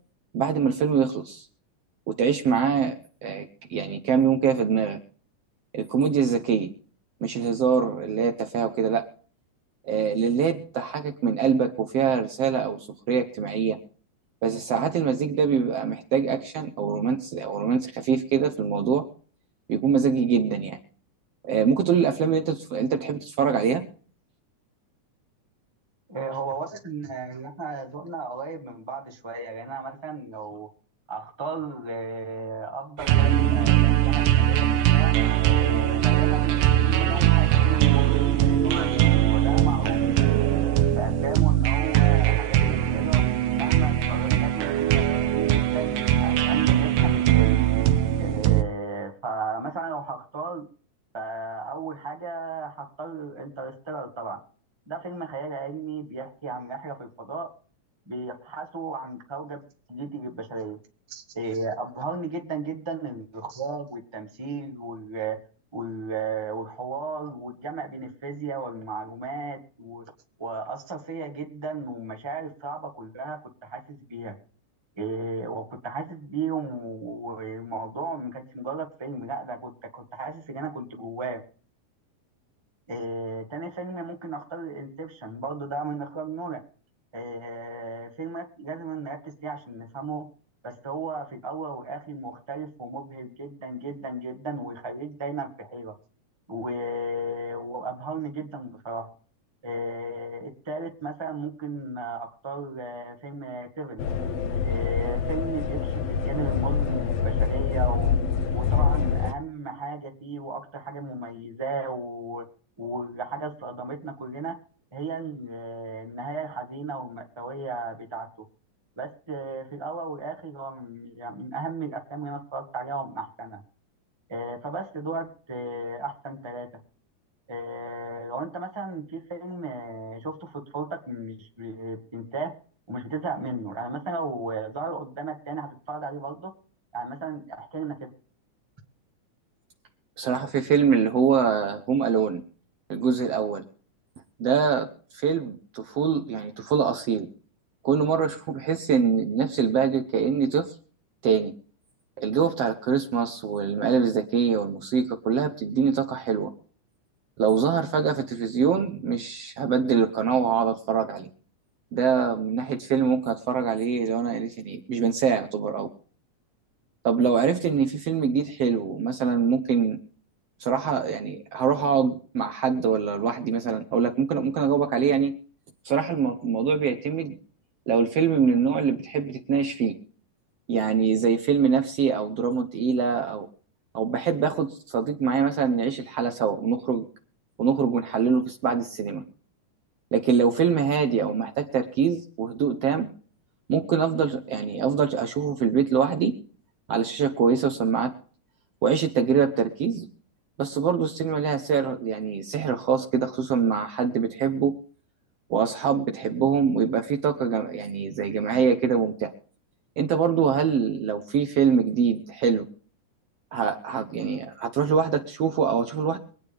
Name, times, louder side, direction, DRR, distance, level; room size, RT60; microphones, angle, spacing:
voice 1, 0.3-1.5 2.1-5.0 5.7-6.7 7.2-9.1 9.9-13.8 14.4-19.0 19.7-20.8 21.4-23.8 140.2-142.4 142.9-143.6 144.4-144.9 145.1-147.3 147.8-150.7 151.2-151.5 152.2-156.5 157.4-161.3 161.9-165.9 167.0-170.0 170.6-175.3 175.8-177.3 177.9-179.9 180.7-183.5 183.9-187.0 187.6-189.2 190.1-193.1 193.7-196.3 196.9-198.1 198.8-200.1 200.6-204.7 205.5-209.3 210.0-212.6 213.5-216.2, right 7 dB, 65° right, 6 dB, 1.7 m, -24 dB
voice 2, 26.1-30.7 31.1-35.1 35.6-38.9 39.3-43.2 43.5-47.6 48.2-50.7 51.1-54.4 54.9-57.5 58.1-59.6 59.9-60.8 61.1-65.4 65.7-70.0 70.4-74.3 75.0-81.4 82.9-86.6 87.1-90.3 90.6-95.9 96.5-99.1 99.6-104.1 104.6-108.2 108.5-112.4 112.8-114.5 114.9-118.4 119.0-123.6 124.3-126.7 127.5-132.5 132.9-136.5 136.9-138.1, right 3 dB, 15° right, 3 dB, 0.9 m, -34 dB
sound 1, 33.0-48.6, right 12 dB, 85° right, 2.3 m, -21 dB
sound 2, 104.0-109.3, left 6 dB, 65° left, 1.6 m, -25 dB
24.5 x 9.3 x 3.5 m, 0.43 s
omnidirectional pair, 3.6 m